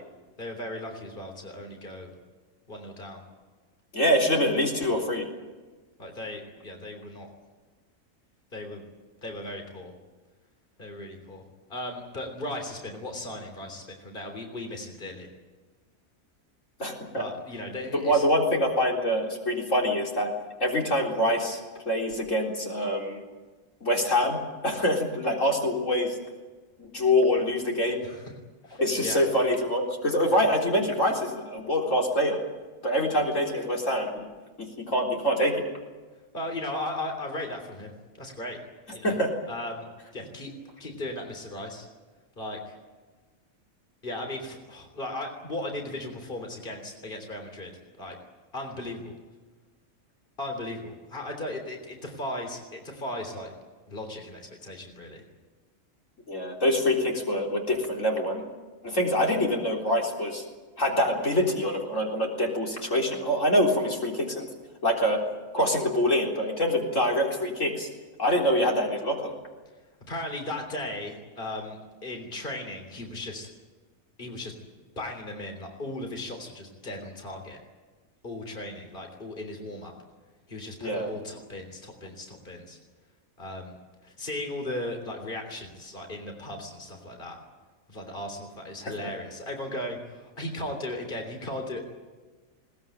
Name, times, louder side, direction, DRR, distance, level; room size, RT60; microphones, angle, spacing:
voice 1, 0.4-2.1 2.7-3.2 6.0-7.3 8.5-8.8 9.2-9.9 10.8-11.4 11.7-15.3 17.2-18.2 28.0-28.2 28.7-29.2 36.3-38.6 38.9-39.2 39.5-40.5 40.8-41.9 42.4-42.8 44.0-48.2 48.5-49.2 50.4-53.5 53.9-55.2 70.1-73.5 74.2-74.5 75.0-77.6 78.2-79.9 80.5-82.8 83.4-83.8 84.0-87.4 87.9-91.8, left 1 dB, 40° left, 4 dB, 3.6 m, -37 dB
voice 2, 3.9-5.3 16.8-17.2 17.9-20.3 20.6-21.6 21.9-23.2 23.8-26.2 26.8-28.0 28.8-32.4 32.8-34.2 34.6-35.6 39.0-39.3 56.3-58.4 58.8-60.4 60.8-64.5 64.8-65.2 65.5-67.9 68.2-69.3 80.8-81.1, equal, 65° left, 0 dB, 4.2 m, -25 dB
21.0 x 20.0 x 9.1 m, 1.3 s
omnidirectional pair, 1.4 m